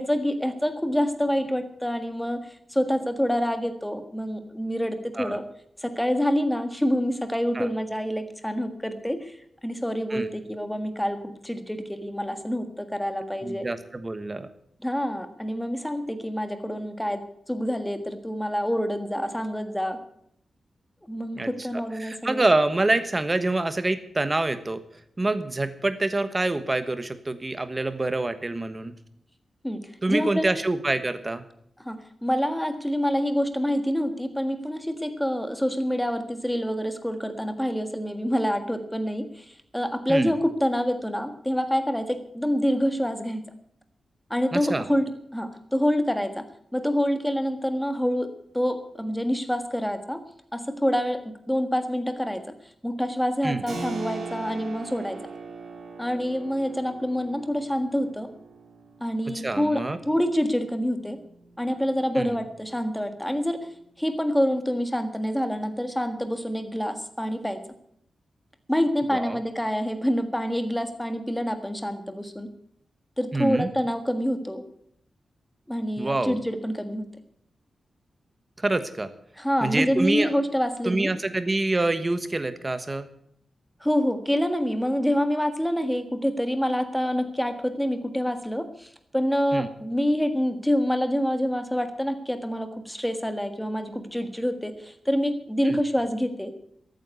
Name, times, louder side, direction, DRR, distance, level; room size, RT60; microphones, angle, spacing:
voice 1, 0.0-5.4 5.8-13.7 14.8-20.0 21.1-22.5 29.6-30.5 31.8-43.4 44.3-46.4 46.7-48.3 48.5-50.2 50.5-52.4 52.8-55.2 56.0-58.3 59.0-61.2 61.6-63.6 64.0-67.6 68.7-72.5 73.2-74.6 75.7-77.0 79.4-81.1 83.8-96.5, equal, 5° left, 8 dB, 1.6 m, -27 dB
voice 2, 13.4-14.5 21.3-21.5 22.0-24.8 25.2-28.9 30.0-31.4 40.1-40.3 44.5-44.9 53.4-53.6 59.4-60.0 62.2-62.3 69.1-69.4 73.3-73.7 76.0-76.4 78.6-79.1 79.6-80.3 80.8-83.1 89.5-89.7 95.7-95.8, right 2 dB, 20° right, 11 dB, 1.3 m, -26 dB
Keyboard (musical), 53.7-64.0, right 4 dB, 70° right, 3.3 m, -42 dB
13.5 x 9.3 x 8.3 m, 0.69 s
wide cardioid pair, 140°, 0 cm